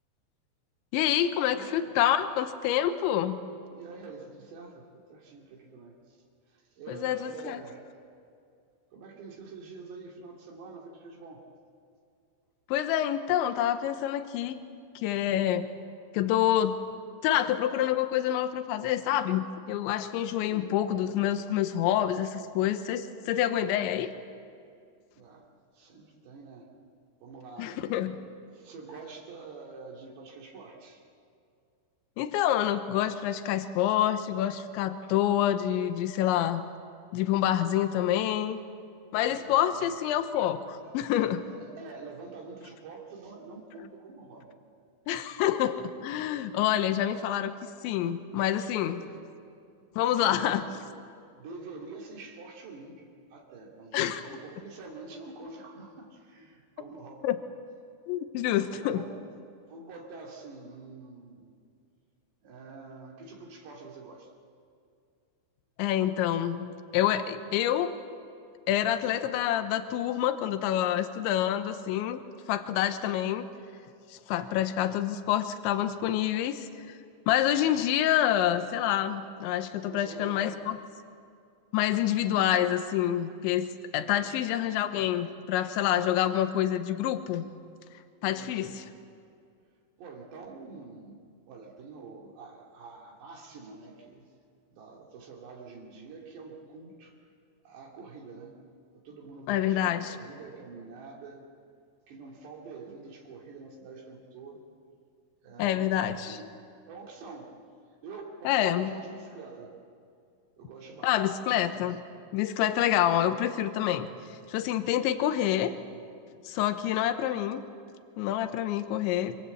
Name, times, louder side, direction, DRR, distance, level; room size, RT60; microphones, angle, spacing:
voice 1, 0.9-3.4 6.9-7.6 12.7-14.6 15.0-15.7 16.1-16.8 17.2-24.1 27.6-28.1 32.2-36.6 37.1-38.6 39.1-41.4 45.1-47.5 47.8-49.0 50.0-50.6 53.9-54.2 57.2-57.4 58.1-59.0 65.8-67.9 68.7-72.2 72.5-73.5 74.1-77.0 77.3-80.8 81.7-83.7 83.9-87.4 88.2-88.8 99.5-100.2 105.6-106.4 108.4-108.9 111.0-112.0 112.3-114.1 114.5-115.7 116.5-117.6 118.2-119.4, left 11 dB, 80° left, 9 dB, 3.3 m, -27 dB
voice 2, 1.5-1.9 3.7-6.2 6.5-8.0 8.9-11.5 20.5-20.8 25.2-26.7 27.2-27.8 28.5-31.0 39.3-40.0 40.8-41.0 41.5-44.5 49.0-49.3 50.0-50.7 51.3-57.3 58.8-59.3 59.7-61.5 62.4-64.3 79.8-80.5 84.0-84.3 88.2-88.8 90.0-94.3 94.7-97.2 97.6-98.6 98.9-101.5 102.1-104.7 105.4-106.5 106.9-107.6 108.0-109.7 110.6-111.2, right 4 dB, 65° right, -1 dB, 4.5 m, -46 dB
27.5 x 25.5 x 8.2 m, 2.3 s
omnidirectional pair, 5.5 m